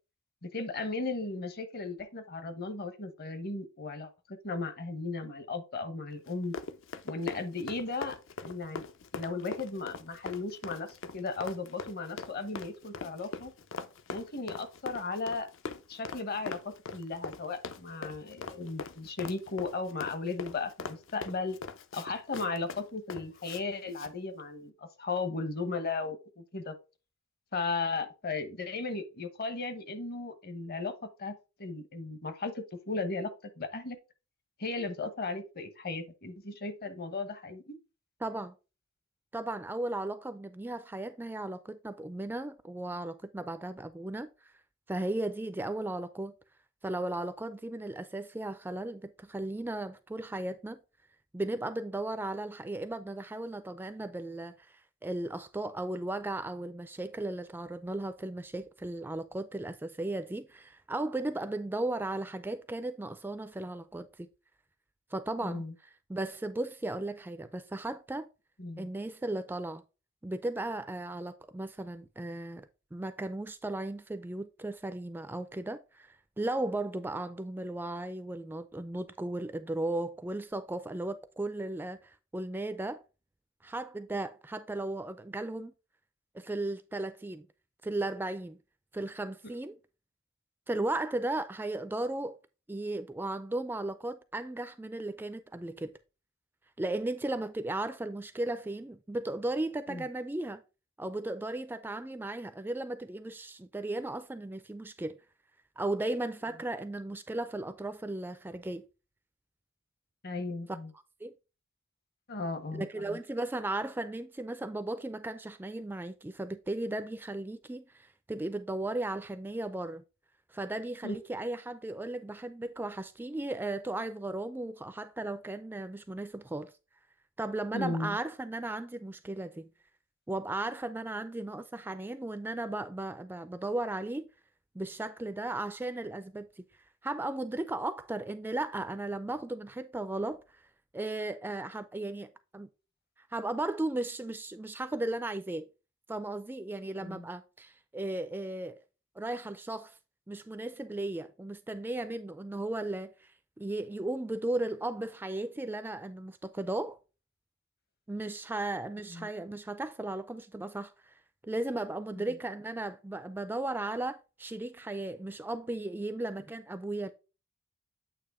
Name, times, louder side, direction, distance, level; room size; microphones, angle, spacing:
voice 1, 0.4-6.6 7.0-8.2 8.4-8.8 9.1-13.5 14.1-15.5 15.9-21.6 21.9-26.7 27.5-34.0 34.6-37.8 65.4-65.7 68.6-68.9 99.9-100.0 110.2-110.9 112.3-113.2 121.0-121.2 127.7-128.2 147.0-147.3 159.1-159.3, left 3 dB, 50° left, 1.0 m, -36 dB
Run, 6.2-23.6 23.9-24.1, left 4 dB, 65° left, 0.6 m, -41 dB
voice 2, 38.2-38.5 39.3-44.3 44.9-46.3 46.8-50.8 51.3-64.3 65.1-65.6 66.1-68.3 68.8-69.8 70.2-83.0 83.6-85.7 86.3-87.5 87.8-88.6 88.9-89.8 90.7-92.4 92.7-95.9 96.8-100.6 101.0-105.2 105.8-108.9 111.2-111.3 112.8-120.0 120.5-126.7 127.4-129.7 130.3-134.3 134.7-136.6 137.0-140.4 140.9-142.7 143.3-145.7 146.1-148.8 149.2-150.0 150.3-157.0 158.1-161.1 161.5-167.1, right 2 dB, 10° right, 0.3 m, -36 dB
8.7 x 2.9 x 4.8 m
head